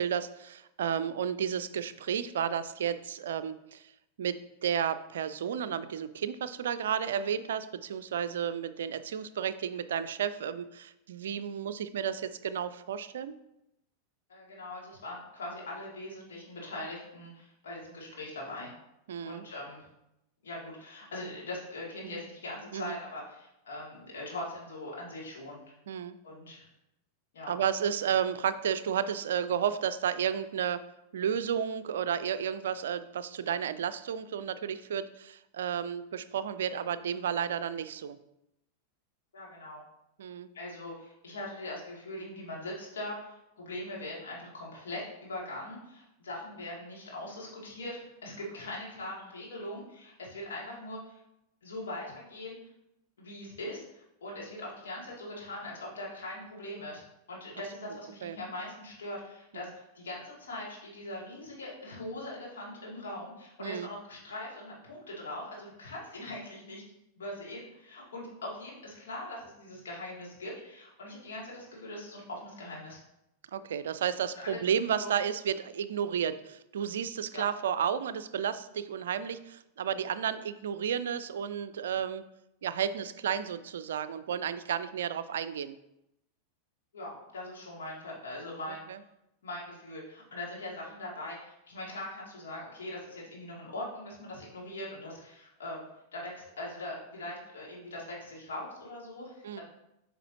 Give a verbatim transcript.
das. Ähm, und dieses Gespräch, war das jetzt, ähm, mit der Person oder mit diesem Kind, was du da grade erwähnt hast, beziehungsweise mit den Erziehungsberechtigten, mit deinem Chef? Ähm, wie muss ich mir das jetzt genau vorstellen? Äh, genau, also es waren quasi alle wesentlichen Beteiligten bei diesem Gespräch dabei. Mhm. Und, ähm, ja gut, also, äh, das, äh, Kind jetzt nicht die ganze Mhm. Zeit, aber, ähm, äh, trotzdem so an sich schon. Mhm. Und ja. Aber es ist, ähm, praktisch du hattest, äh, gehofft, dass da irgend 'ne Lösung oder ir irgendwas, äh, was zu deiner Entlastung so natürlich führt, ähm, besprochen wird, aber dem war leider dann nicht so. Ja, genau. Mhm. Also, ich hatte das Gefühl, irgendwie man sitzt da, Probleme werden einfach komplett übergangen, Sachen werden nicht ausdiskutiert, es gibt keine klaren Regelungen. Es wird einfach nur so weitergehen, wie's ist, und es wird auch die ganze Zeit so getan, als ob da kein Problem ist. Und Ach das ist das, so, was mich okay. irgendwie am meisten stört, dass Mhm. die ganze Zeit steht dieser riesige rosa Elefant im Raum und der ist auch Mhm. noch gestreift und hat Punkte drauf. Also, du kannst ihn eigentlich nicht übersehen. Und auch jedem ist klar, dass es dieses Geheimnis gibt. Und ich habe die ganze Zeit das Gefühl, das ist so 'n offenes Geheimnis. Okay, das heißt, das Und alle Problem, tun was so da ist, wird ignoriert. Du siehst es Ja. klar vor Augen und es belastet dich unheimlich, aber die anderen ignorieren es und, ähm, ja, halten es klein sozusagen und wollen eigentlich gar nicht näher drauf eingehen. Ja, das ist schon mein Ver also mein Okay. mein Gefühl. Und da sind ja Sachen dabei ich meine, klar kannst du sagen: „Okay, das ist jetzt irgendwie noch in Ordnung, dass man das ignoriert und das, ähm, da wächst also da vielleicht, äh, irgendwie das wächst sich raus oder so.“ Mhm. Äh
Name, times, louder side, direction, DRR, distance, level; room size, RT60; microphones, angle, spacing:
voice 1, 0.0-3.9 4.2-13.3 19.1-19.4 22.0-22.2 22.7-23.0 25.9-26.2 27.5-30.8 31.1-38.2 40.2-40.5 58.2-58.4 63.6-63.9 73.5-82.2 82.6-85.8 88.9-89.0 99.4-99.6, right 8 dB, 60° right, 13 dB, 0.4 m, -32 dB
voice 2, 14.3-18.7 19.2-19.9 20.4-25.7 26.2-26.7 27.3-27.5 39.3-39.8 40.5-51.2 51.6-52.6 53.2-66.8 67.2-73.0 74.3-75.1 77.3-77.4 86.9-88.8 89.4-99.6, left 1 dB, 65° left, -4 dB, 2.7 m, -41 dB
8.8 x 5.3 x 2.9 m, 0.85 s
figure-of-eight pair, 90°, 0 cm